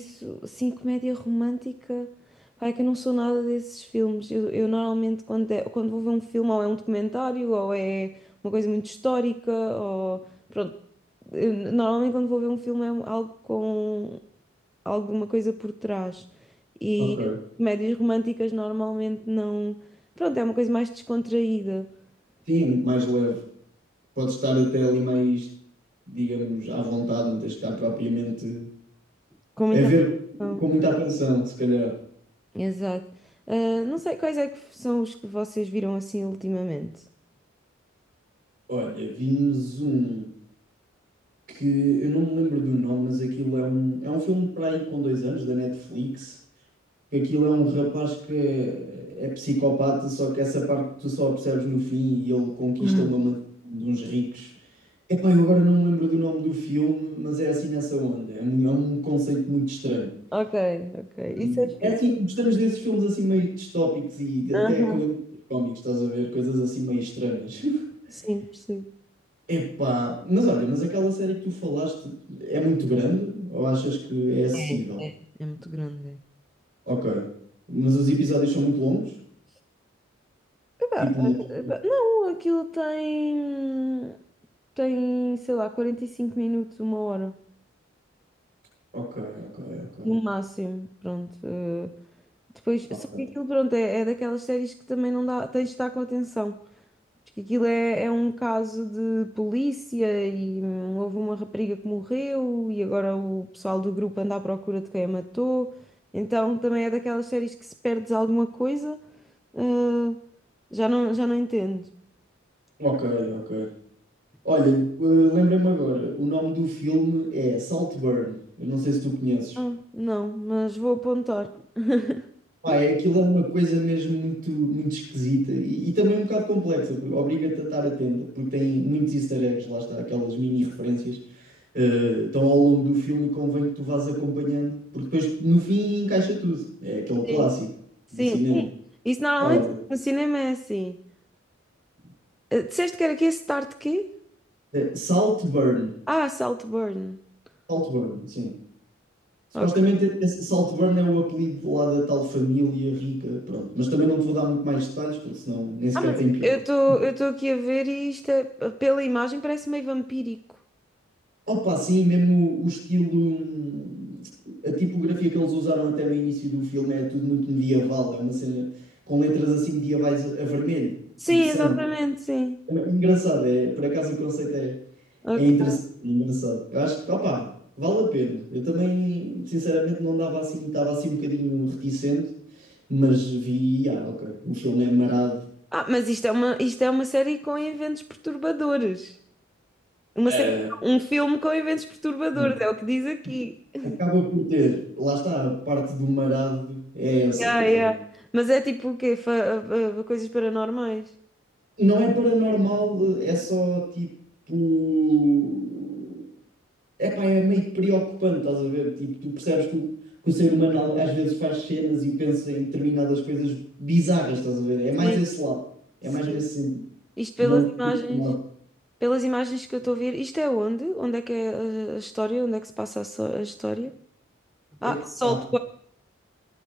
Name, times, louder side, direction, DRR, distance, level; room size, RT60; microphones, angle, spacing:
voice 1, 0.0-2.1 2.6-8.1 8.4-10.2 10.5-10.7 11.3-14.2 14.9-16.2 16.8-17.3 17.6-19.8 20.2-21.9 29.6-29.9 30.4-30.6 32.5-33.0 33.5-37.0 52.8-53.1 60.3-62.0 64.5-65.0 68.2-68.9 74.5-75.1 75.4-76.2 80.8-84.2 84.8-87.4 90.0-91.9 92.7-96.6 97.4-105.7 106.1-109.0 109.5-110.2 110.7-111.9 119.6-122.3 122.7-122.8 137.2-137.5 138.2-138.7 139.0-139.6 139.9-141.0 142.5-144.1 146.1-147.2 149.5-149.7 155.9-160.4 171.2-172.6 175.2-175.8 185.7-189.2 190.2-190.5 190.8-194.0 197.4-201.1 215.0-215.2 216.2-216.4 217.2-218.3 219.0-223.9 224.8-225.6, equal, ahead, 7 dB, 0.5 m, -26 dB
voice 2, 17.0-17.3 22.5-23.4 24.2-25.5 26.1-28.7 29.7-30.1 30.4-31.9 38.7-40.3 41.5-46.4 47.1-53.3 53.6-54.5 55.1-60.2 61.3-65.1 65.5-67.8 69.5-75.0 76.9-77.3 77.7-79.1 81.0-81.3 81.6-81.7 88.9-90.1 112.8-113.7 114.4-119.6 122.6-131.2 131.4-137.7 138.1-138.7 139.4-139.7 144.7-145.9 147.7-148.6 149.6-156.5 161.5-168.6 169.1-171.0 171.5-171.7 172.7-174.7 175.4-175.8 176.0-177.4 177.8-182.2 182.6-185.4 190.3-190.7 192.3-192.5 193.2-193.3 194.0-197.9 201.8-204.1 204.5-206.2 207.0-209.9 210.2-215.6 216.0-216.8 217.4-217.6 218.1-218.3 224.8-224.9 225.2-225.3, right 1 dB, 40° right, -1 dB, 7.9 m, -24 dB
21.0 x 12.0 x 3.4 m, 0.62 s
head